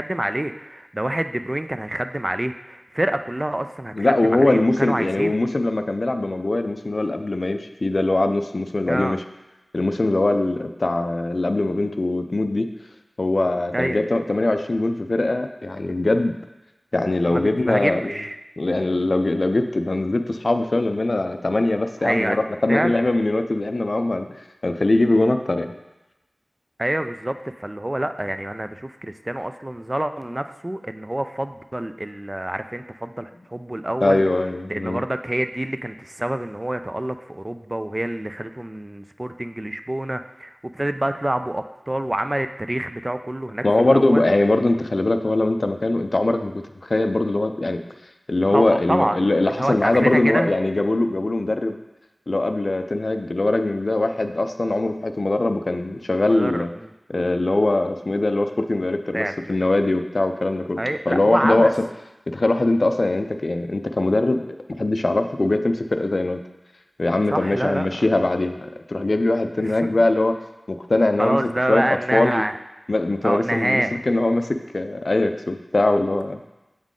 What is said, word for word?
هيخدم عليه، ده واحد دي بروين كان هيخدم عليه، فرقه كلها اصلا لا هتخدم وهو عليه، وكانوا الموسم يعني عايزين الموسم لما كان بيلعب بماجواير، الموسم اللي هو اللي قبل ما يمشي فيه ده، اللي هو قعد نص الموسم اللي قبل ما اه يمشي، الموسم اللي هو ال- بتاع اللي قبل ما بنته تموت دي، هو كان ايوه جايب تمنية وعشرين جون في فرقة يعني بجد. يعني ما لو ما جبنا هاجمش. يعني لو ج- لو جبت ده انا جبت اصحابي فاهم لما تمانية بس يا عم، ايوه ورحنا خدنا اتنين لعيبه فعلا. من يونايتد لعبنا معاهم، هن- هنخليه يجيب جون اكتر يعني. ايوه بالظبط، فاللي هو لا يعني انا بشوف كريستيانو اصلا ظلم نفسه ان هو فضل ال- عارف انت، فضل حبه الاول، ايوه ايوه لان مم. برضك هي دي اللي كانت السبب ان هو يتألق في اوروبا، وهي اللي خدته من سبورتنج لشبونه، وابتدت بقى تلعبوا ابطال، وعمل التاريخ بتاعه كله هناك ما في هو برضو الاول. يعني برضو انت خلي بالك، هو لو انت مكانه انت عمرك ما كنت تتخيل برضو اللي هو يعني اللي هو طبعا اللي طبعا اللي اللي هو حصل معاه ده اخرتها برضو، ان هو كده. يعني جابوا له جابوا له مدرب اللي هو قبل تنهاج، اللي هو راجل ده واحد اصلا عمره في حياته مدرب، وكان شغال مدرب آه، اللي هو اسمه ايه ده، اللي هو سبورتنج دايركتور بس في لاعب. النوادي وبتاع والكلام ده كله. اي فاللي لا هو واحد هو اصلا، وعبث. تخيل واحد انت اصلا يعني انت ك- يعني انت كمدرب محدش يعرفك وجاي تمسك فرقه زي النادي، يا عم طب صح، ماشي لا لا هنمشيها بعدين، تروح جايب لي واحد تنهاج بقى اللي هو مقتنع ان هو خلاص ماسك ده شويه بقى اطفال. انها. ما انت اه لسه لسه نهاه. فاكر ان هو ماسك اياكس وبتاع، واللي هو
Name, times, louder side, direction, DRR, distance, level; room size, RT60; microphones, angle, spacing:
voice 1, 0.0-5.4 8.9-9.2 13.7-14.0 17.3-18.4 22.0-22.4 22.7-23.0 26.8-34.2 34.7-44.3 48.5-49.2 49.5-50.5 56.3-56.9 59.1-59.6 60.8-61.7 67.3-68.1 69.6-69.9 71.2-72.5 73.2-74.0, right 1 dB, 25° right, 9 dB, 0.3 m, -27 dB
voice 2, 4.0-9.2 9.7-12.7 13.2-16.3 16.9-18.1 18.6-24.3 24.6-25.7 34.0-35.0 43.6-47.8 48.3-51.8 52.3-56.7 57.1-60.8 61.1-61.7 62.3-64.4 64.8-66.4 67.0-70.4 70.7-71.4 71.7-72.5 72.9-76.4, left 2 dB, 55° left, 7 dB, 0.4 m, -21 dB
7.2 x 3.7 x 3.7 m, 1.0 s
wide cardioid pair, 55°, 0 cm